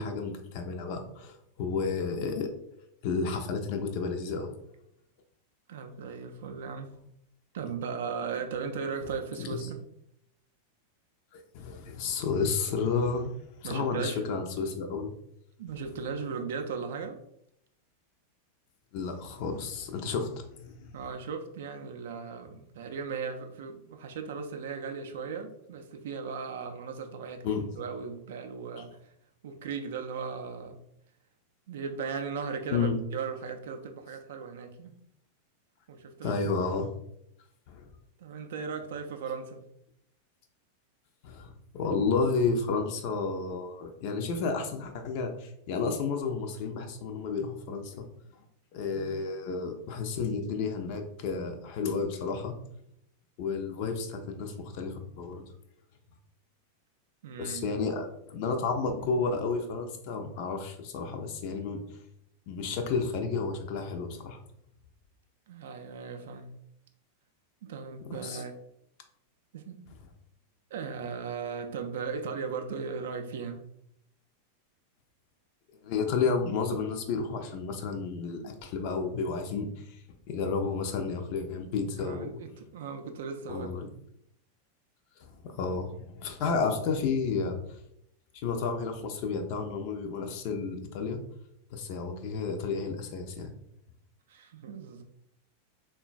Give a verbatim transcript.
حاجة ممكن تعملها بقى، والحفلات هناك بتبقى لذيذة أوي. طب زي الفل يا عم. طب آه، طب انت ايه رايك طيب في سويسرا؟ سويسرا ما بصراحة ما عنديش شفتهاش؟ فكرة عن سويسرا أوي. ما شفتلهاش فلوجات ولا حاجه؟ لا خالص، أنت شفت؟ اه شفت يعني ال- تقريبا هي في في وحشتها، بس اللي هي غاليه شويه، بس فيها بقى مناظر طبيعيه كتير مم. سواء وجبال و... والكريك ده اللي هو بيبقى يعني نهر كده بين مم. الجبال وحاجات كده، بتبقى حاجات حلوه هناك يعني. وشفت لها أيوة صور. أه. طب انت ايه رايك طيب في فرنسا؟ والله فرنسا يعني شايفها أحسن حاجة. يعني أصلا معظم المصريين بحسهم إن هما بيروحوا فرنسا. أه بحس إن الدنيا هناك آه، حلوة أوي بصراحة. والفايبس بتاعت الناس مختلفة برضه. بس امم. يعني إن أنا أتعمق جوه أوي فرنسا معرفش بصراحة، بس يعني من من الشكل الخارجي هو شكلها حلو بصراحة. ايوه ايوه فاهم. طب بس آه طب ايطاليا برضو ايه رايك فيها؟ يعني إيطاليا معظم الناس بيروحوا عشان مثلا الأكل بقى، وبيبقوا عايزين يجربوا مثلا يا فلان بيتزا اه و... إيط- آه، كنت لسه هقول لك. و... اه في على فكرة في في مطاعم هنا في مصر بيدعوا إن هم بيبقوا نفس إيطاليا. بس هو كده كده إيطاليا هي الأساس يعني.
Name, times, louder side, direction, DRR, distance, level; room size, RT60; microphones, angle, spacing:
voice 1, 0.0-2.5 3.0-4.5 9.4-9.6 11.5-13.3 13.6-15.1 18.9-20.9 27.4-27.6 32.7-33.0 36.2-36.9 37.7-37.9 41.2-48.1 48.7-52.5 53.4-55.4 57.4-61.8 62.5-64.4 68.2-68.4 75.8-79.7 80.3-82.3 83.5-83.9 85.4-87.6 88.3-91.2 91.7-93.5, left 4 dB, 45° left, 5 dB, 0.4 m, -31 dB
voice 2, 5.7-6.9 7.5-9.8 13.6-14.2 15.6-17.2 20.9-29.0 29.4-30.8 31.7-34.9 35.9-36.4 38.2-39.6 48.9-49.2 57.2-57.7 65.5-66.5 67.6-68.5 69.5-69.8 70.7-73.7 82.0-83.8 94.3-95.0, right 5 dB, 60° right, 5 dB, 0.3 m, -37 dB
3.6 x 2.2 x 2.4 m, 0.77 s
figure-of-eight pair, 90°, 0 cm